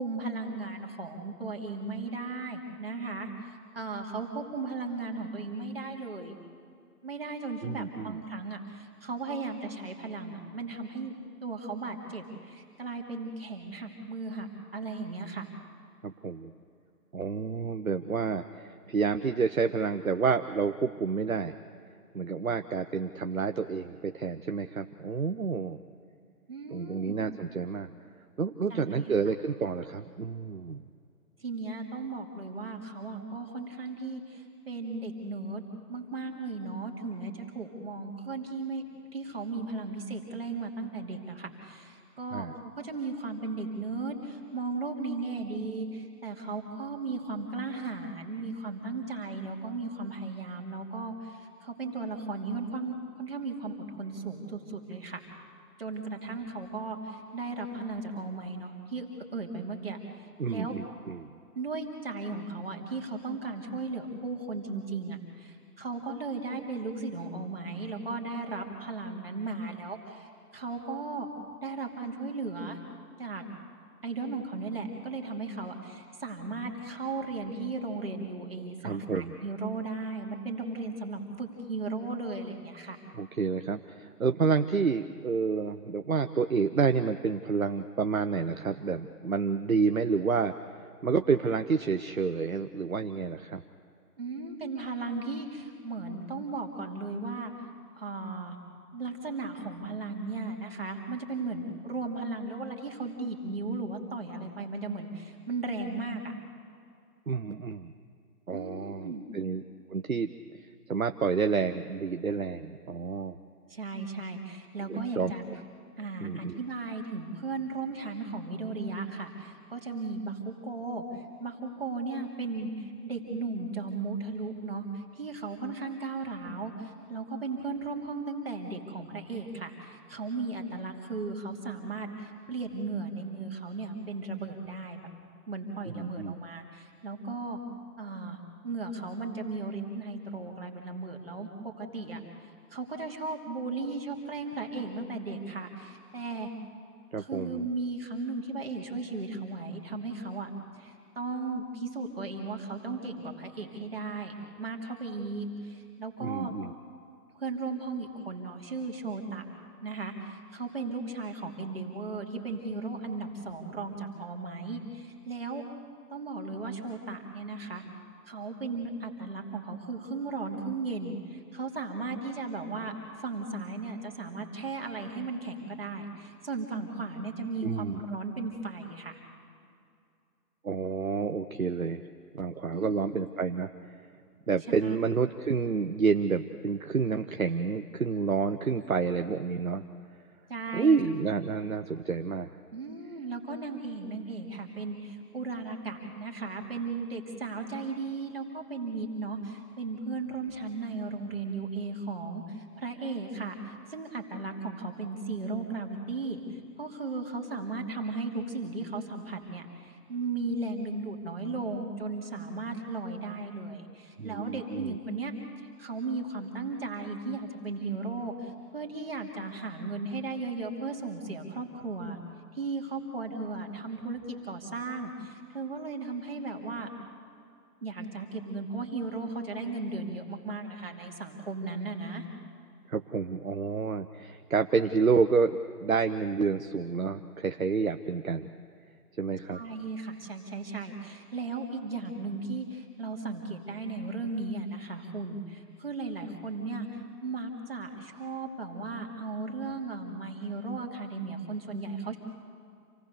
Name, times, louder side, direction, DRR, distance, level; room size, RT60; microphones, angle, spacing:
voice 1, 0.0-3.3 3.7-6.4 7.0-15.5 26.5-27.2 28.7-29.3 31.4-35.6 35.9-38.8 39.1-55.2 55.8-60.0 60.5-60.7 61.6-71.3 71.6-72.8 73.2-73.5 74.0-83.0 94.2-97.5 98.0-98.6 98.9-106.3 108.5-109.2 113.7-115.4 116.0-135.0 135.5-137.6 138.0-142.2 142.7-146.5 147.2-150.5 150.8-156.5 157.4-159.4 159.8-165.6 166.1-167.8 168.3-179.2 182.7-183.1 184.8-185.0 190.5-191.0 192.7-222.2 222.5-226.9 227.8-232.2 239.5-252.2, right 3 dB, 35° right, 1 dB, 2.7 m, -36 dB
voice 2, 7.6-8.2 16.0-16.5 17.1-21.5 22.1-25.8 26.7-27.9 28.4-30.8 42.3-42.5 60.4-61.3 78.8-79.3 83.1-90.5 91.0-93.6 107.3-107.9 108.5-109.6 109.9-110.3 110.9-113.4 114.9-115.3 116.2-116.6 135.9-136.3 147.1-147.7 156.2-156.7 177.6-178.0 180.6-182.0 182.3-183.7 184.5-189.8 190.7-192.5 214.2-215.0 232.9-238.5 239.2-239.6, right 5 dB, 60° right, 8 dB, 0.8 m, -29 dB
27.5 x 18.0 x 6.7 m, 2.4 s
figure-of-eight pair, 175°, 48 cm